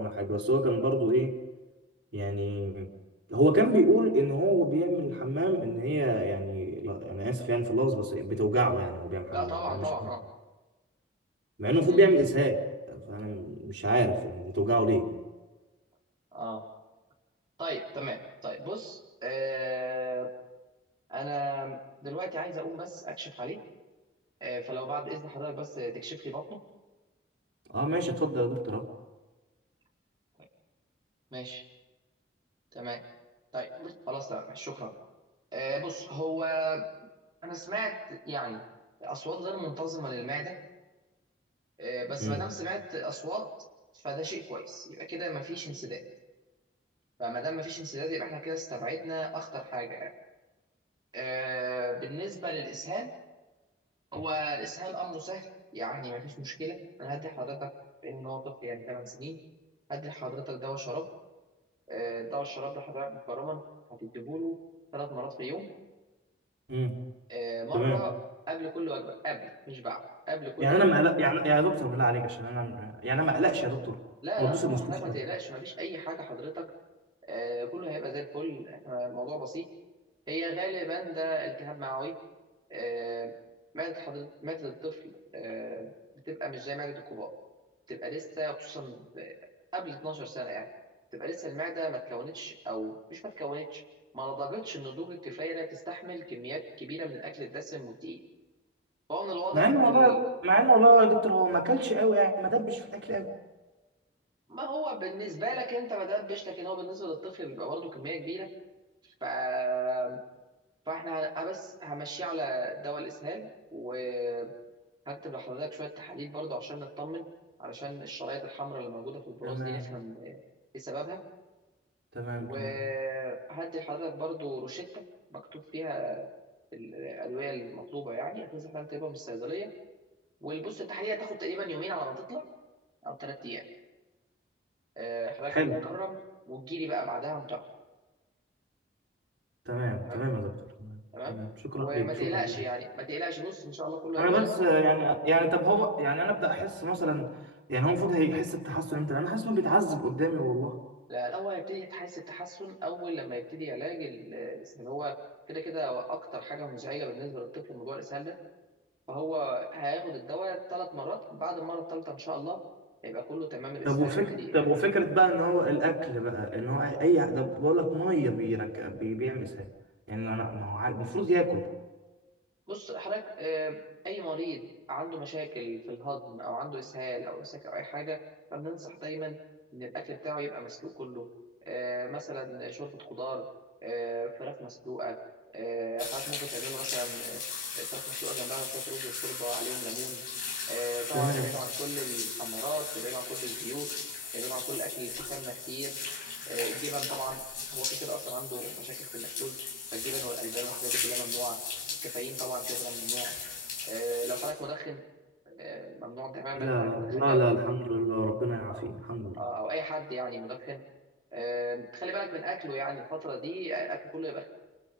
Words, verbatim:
حاجة، بس هو كان برضو ايه يعني، هو كان بيقول ان هو بيعمل الحمام ان هي يعني، انا اسف يعني في اللفظ، بس بتوجعه يعني هو بيعمل لا حمام، طبعا انا مش طبعا اه. مع انه المفروض بيعمل اسهال، فانا مش عارف يعني بتوجعه ليه. اه طيب تمام. طيب بص آه انا دلوقتي عايز اقوم بس اكشف عليه. آه فلو بعد اذن حضرتك بس تكشف لي بطنه. اه ماشي، اتفضل يا دكتور اهو. ماشي تمام. طيب خلاص تمام شكرا. آه بص هو انا سمعت يعني اصوات غير منتظمه للمعده. آه بس ما دام امم. سمعت اصوات فده شيء كويس، يبقى كده ما فيش انسداد. فما دام ما فيش انسداد يبقى احنا كده استبعدنا اخطر حاجه يعني. آه بالنسبه للاسهال، هو الاسهال امره سهل يعني، ما فيش مشكله. انا هدي حضرتك بان هو طفل يعني ثمان سنين، هدي حضرتك دواء شراب. آه، دواء الشراب ده حضرتك مكرما هتديهوله ثلاث مرات في اليوم. امم. آه، مره تمام. قبل كل وجبه، قبل مش بعد، قبل كل يعني انا وجبه. مقلق يعني يا دكتور، بالله عليك عشان انا يعني انا ما اقلقش يا دكتور، لا ما لا ادوس طبعا حضرتك ما المستشفى. تقلقش، ما فيش اي حاجه حضرتك. آه، كله هيبقى زي الفل، احنا الموضوع بسيط. هي غالبا ده التهاب معوي. آه، معدة حضرتك، معدة الطفل آه، بتبقى مش زي معدة الكبار. بتبقى لسه خصوصا قبل اتناشر سنة يعني، بتبقى لسه المعدة ما تكونتش أو مش ما تكونتش، ما نضجتش النضوج الكفاية لا تستحمل كميات كبيرة من الأكل الدسم والتقيل. فهو من مع الواضح ان ال... والله مع ان والله يا دكتور هو ما اكلش قوي يعني، ما دبش في الاكل قوي. ما هو بالنسبة لك أنت ما دبش، لكن هو بالنسبة للطفل بيبقى برضه كمية كبيرة. ف فاحنا ه- بس همشيه على دواء الاسهال، وهكتب لحضرتك شويه تحاليل برضه عشان نطمن، علشان الشرايط الحمراء اللي موجوده في البراز دي تمام. نفهم ايه سببها. تمام. تمام. وهدي لحضرتك برضه روشتة مكتوب فيها الادويه المطلوبه يعني، هتنزل حضرتك تجيبها من الصيدليه. والبص التحاليل هتاخد تقريبا يومين على ما تطلع، او ثلاث ايام. آه، حضرتك حلو. هتتكرم وتجيلي بقى بعدها متابعه. تمام. تمام تمام يا دكتور. تمام. تمام. تمام. شكرا وما ليك، شكرا تقلقش ليك. يعني، ما تقلقش، بص ان شاء الله كله هيبقى انا زي بس الفل. يعني يعني طب هو يعني انا ابدا احس مثلا، يعني هو المفروض هيحس بتحسن امتى؟ انا حاسس انه بيتعذب قدامي والله. لا لا، هو هيبتدي تحس التحسن اول لما يبتدي علاج ال- الاسهال. هو كده كده هو اكتر حاجه مزعجه بالنسبه للطفل موضوع الاسهال ده. فهو هياخد الدواء ثلاث مرات، بعد المره الثالثه ان شاء الله هيبقى كله تمام، طب الاسهال وفكرة هيبتدي طب يقل. وفكرة بقى ان هو الاكل بقى ان هو اي ده بقول لك ميه بيرجع بي- بيعمل اسهال، يعني انا ما هو عارف المفروض ياكل. بص حضرتك آه، اي مريض عنده مشاكل في الهضم او عنده اسهال او امساك او اي حاجه، فبننصح دايما ان الاكل بتاعه يبقى مسلوق كله. آه، مثلا شوربه خضار، آه، فراخ مسلوقه. آه، حضرتك ممكن تعمله مثلا آه، فراخ مسلوقه جنبها شويه رز وشوربه عليهم ليمون. آه، طبعا تمام. ابعدوا عن كل الحمارات، ابعدوا عن كل الزيوت، ابعدوا عن كل الاكل اللي فيه سمنه كتير. آه، الجبن طبعا، هو كده كده اصلا عنده مشاكل في اللاكتوز، فالجبن والالبان والحاجات دي كلها ممنوعه. الكافيين طبعا كده ممنوع. آه، لو حضرتك مدخن آه، ممنوع تماما لا لا المدخنات. لا، الحمد لله ربنا يعافينا الحمد لله. آه، او اي حد يعني مدخن. آه، خلي بالك من اكله يعني الفتره دي، الاكل كله يبقى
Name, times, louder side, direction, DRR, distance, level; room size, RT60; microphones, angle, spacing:
voice 1, 0.0-1.3 2.1-2.9 3.3-10.1 11.6-12.5 12.9-15.1 27.7-28.8 42.2-42.4 66.7-67.0 67.7-68.0 70.6-74.0 74.4-74.8 75.0-75.1 99.5-103.3 119.4-119.8 122.1-122.7 135.5-135.7 139.7-140.5 140.8-141.0 141.3-142.5 144.2-147.3 147.7-150.7 163.8-169.6 170.1-171.7 191.1-191.5 206.6-209.4, right 1 dB, 85° right, 0 dB, 4.6 m, -26 dB
voice 2, 9.3-10.2 11.8-12.0 16.3-16.6 17.6-20.3 21.1-23.6 24.4-26.6 31.3-31.6 32.7-33.0 33.5-34.9 35.5-36.9 37.4-38.6 39.0-40.6 41.8-43.5 43.9-46.0 47.2-50.1 51.1-53.1 54.1-57.7 58.0-59.4 59.9-61.1 61.9-63.6 64.0-64.6 64.9-65.7 67.3-68.2 68.5-70.8 74.2-76.7 77.3-79.7 80.3-82.2 82.7-83.3 83.7-85.9 86.2-87.3 87.9-89.4 89.7-90.7 91.1-93.8 94.1-98.2 99.1-100.2 104.5-108.5 109.0-110.2 110.8-114.5 115.0-117.3 117.6-120.4 120.7-121.2 122.4-125.0 125.3-126.3 126.7-129.7 130.4-132.5 133.0-133.6 135.0-137.6 140.0-140.3 141.1-141.4 141.7-144.8 145.4-145.5 151.1-155.2 155.5-158.4 159.1-162.6 163.0-164.6 172.7-178.2 178.5-179.4 179.7-181.3 181.7-183.5 183.8-185.2 185.5-187.4 187.7-190.2 190.7-193.9 194.3-196.0 196.5-197.4 197.7-199.6 199.9-201.6 202.0-203.3 203.8-205.0 205.5-207.6 208.7-208.9 209.4-210.8 211.3-214.4, right 1 dB, 25° right, -3 dB, 4.8 m, -36 dB
sound 1, 186.0-204.5, left 5 dB, 50° left, 8.0 m, -37 dB
29.5 x 28.0 x 5.5 m, 1.2 s
head